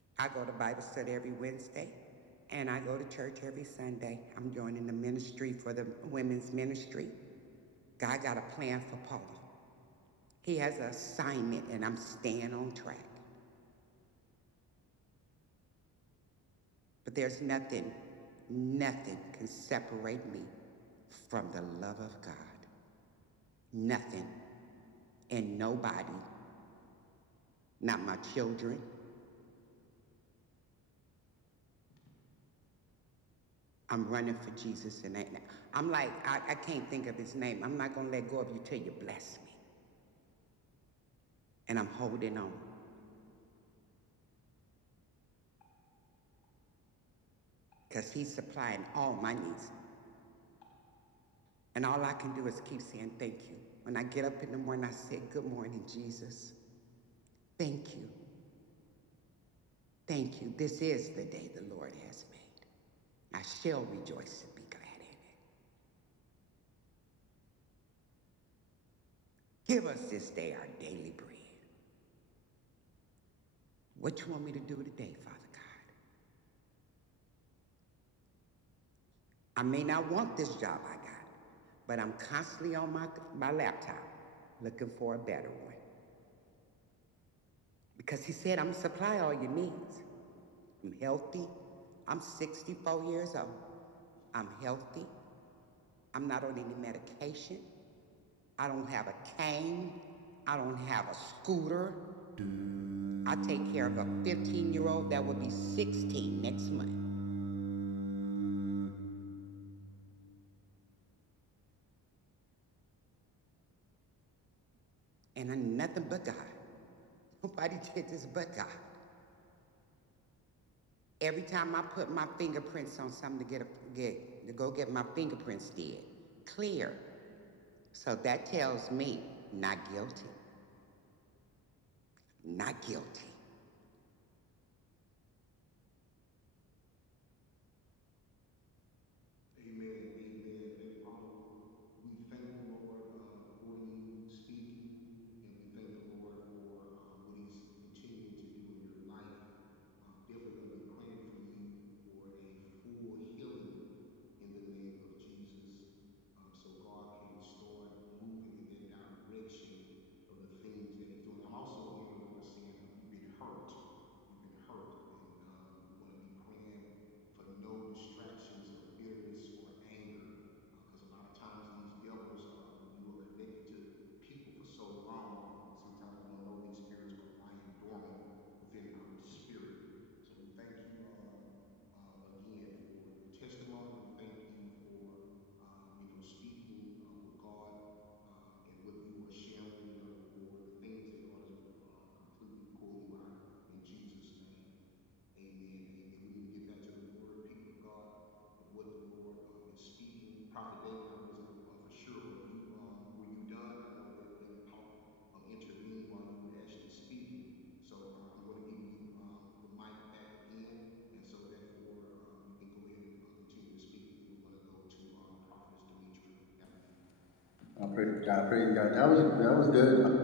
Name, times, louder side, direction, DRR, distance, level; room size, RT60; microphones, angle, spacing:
voice 1, 0.2-1.9 2.5-7.1 8.0-9.4 10.4-13.0 17.1-17.9 18.5-20.5 21.1-22.6 23.7-24.3 25.3-26.3 27.8-28.8 33.9-39.5 41.7-42.6 47.9-49.7 51.7-53.6 53.9-56.5 57.6-58.1 60.1-62.5 63.3-65.3 69.7-71.5 74.0-75.8 79.6-81.2 81.9-84.0 84.6-85.8 88.1-90.0 90.8-91.5 92.1-93.6 94.3-95.1 96.1-97.6 98.6-100.0 100.5-102.0 103.3-106.9 115.4-116.6 117.4-118.8 121.2-126.1 126.5-127.0 127.9-129.2 129.5-130.3 132.4-133.3, right 6 dB, 25° right, 13 dB, 0.4 m, -38 dB
Singing, 102.4-108.9, right 3 dB, 50° right, 1.1 m, -37 dB
voice 2, 139.6-141.4 142.0-145.0 145.4-149.4 150.0-153.8 154.4-155.8 156.4-159.8 160.3-163.8 164.3-166.9 167.3-170.3 170.7-173.8 174.2-178.2 178.7-179.7 180.2-181.5 181.9-185.2 185.6-187.8 188.2-194.7 195.4-198.1 198.6-205.0 205.3-207.5 207.8-210.8 211.1-217.0, left 2 dB, 55° left, -2 dB, 2.0 m, -52 dB
voice 3, 217.8-220.1, left 5 dB, 75° left, 4 dB, 1.2 m, -27 dB
14.5 x 5.9 x 5.0 m, 3.0 s
hypercardioid pair, 40°, 49 cm